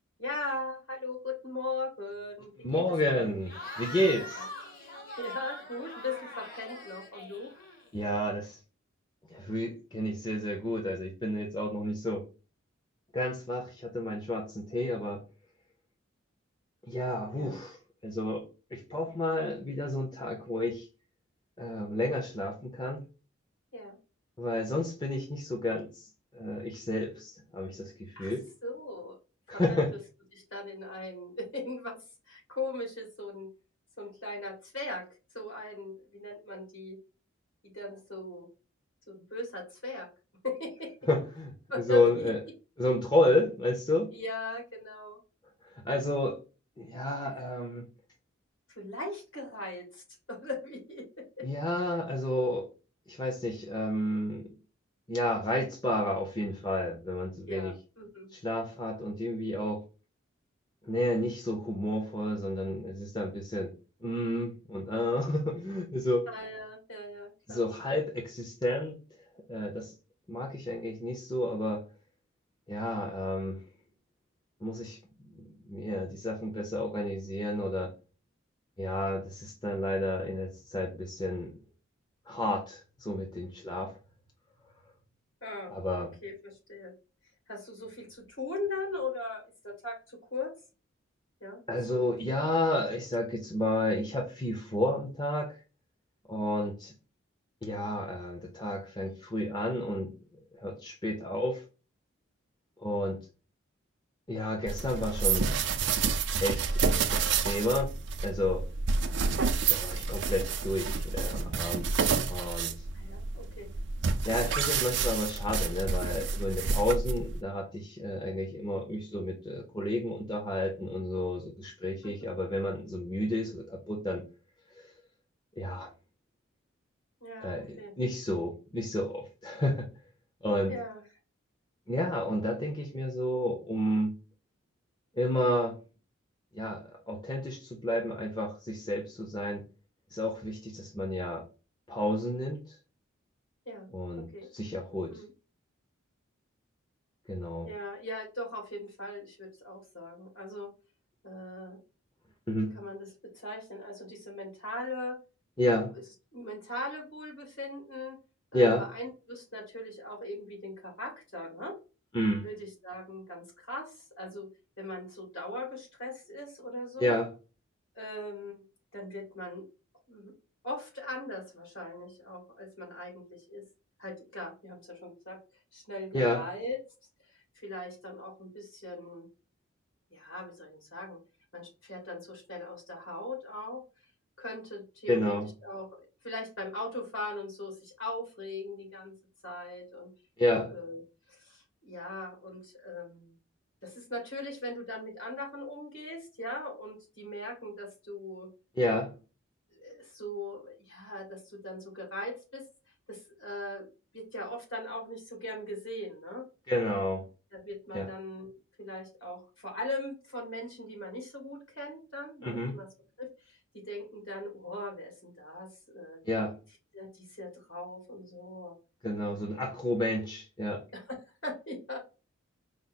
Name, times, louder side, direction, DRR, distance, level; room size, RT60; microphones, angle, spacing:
voice 1, 0.2-3.3 4.2-4.5 5.2-7.5 17.3-17.6 23.7-24.0 28.1-28.3 28.6-29.2 29.5-30.0 30.3-32.0 32.3-33.5 34.0-35.0 35.3-37.0 37.6-38.5 39.1-40.1 40.4-40.9 41.7-42.3 44.1-45.2 48.7-50.0 50.3-51.5 57.5-58.3 66.3-67.7 85.4-86.9 87.5-90.5 91.4-92.2 112.9-113.7 122.0-122.3 127.2-127.9 130.7-131.0 143.7-144.5 145.1-145.3 147.6-150.7 151.2-151.8 152.7-155.2 156.3-158.2 158.5-161.8 162.4-164.5 164.8-167.2 167.9-168.6 168.9-169.6 170.1-170.3 170.6-173.2 173.5-173.6 174.0-175.4 175.7-176.8 177.3-179.3 180.1-181.2 181.5-183.8 184.4-185.3 185.6-185.9 186.2-189.1 189.4-190.1 190.7-191.0 191.3-193.3 193.8-198.5 199.7-202.6 203.1-203.9 204.1-206.4 207.5-208.5 208.8-212.9 213.2-216.3 216.9-218.7 219.3-219.7 220.9-222.0, left 2 dB, 70° left, -1 dB, 2.5 m, -39 dB
voice 2, 2.6-4.5 7.9-8.6 9.3-12.3 13.1-15.2 16.9-17.8 18.0-18.4 18.7-20.9 21.6-23.0 24.4-26.1 26.3-28.5 29.5-29.9 41.1-41.5 41.8-42.4 42.8-44.1 45.7-46.4 46.8-47.9 51.4-52.7 53.1-54.6 55.1-57.7 58.3-59.8 60.8-63.7 64.0-66.3 67.5-69.0 69.5-69.9 70.3-71.8 72.7-73.6 74.6-75.0 75.2-77.9 78.8-81.5 82.3-83.9 85.7-86.1 91.7-95.5 96.3-96.9 97.6-100.1 100.5-101.6 102.8-103.2 104.3-105.5 106.4-106.8 107.1-107.9 108.2-108.7 109.7-111.9 112.3-112.7 114.2-124.2 125.6-125.9 127.4-129.9 130.4-130.8 131.9-134.2 135.2-135.8 136.5-139.6 140.1-141.4 141.9-142.7 143.9-144.3 144.5-145.1 147.3-147.7 152.5-152.8 155.6-155.9 158.5-158.8 162.1-162.4 167.0-167.3 176.1-176.4 185.1-185.5 190.4-190.7 198.8-199.1 206.7-207.3 207.9-208.1 212.4-212.8 216.2-216.6 219.0-220.8, left 1 dB, 20° left, 1 dB, 0.7 m, -31 dB
Cheering / Crowd, 3.4-8.1, left 1 dB, 45° left, 1.4 m, -43 dB
sound 1, 104.7-117.4, right 5 dB, 60° right, 0.5 m, -29 dB
5.0 x 2.1 x 4.1 m, 0.32 s
head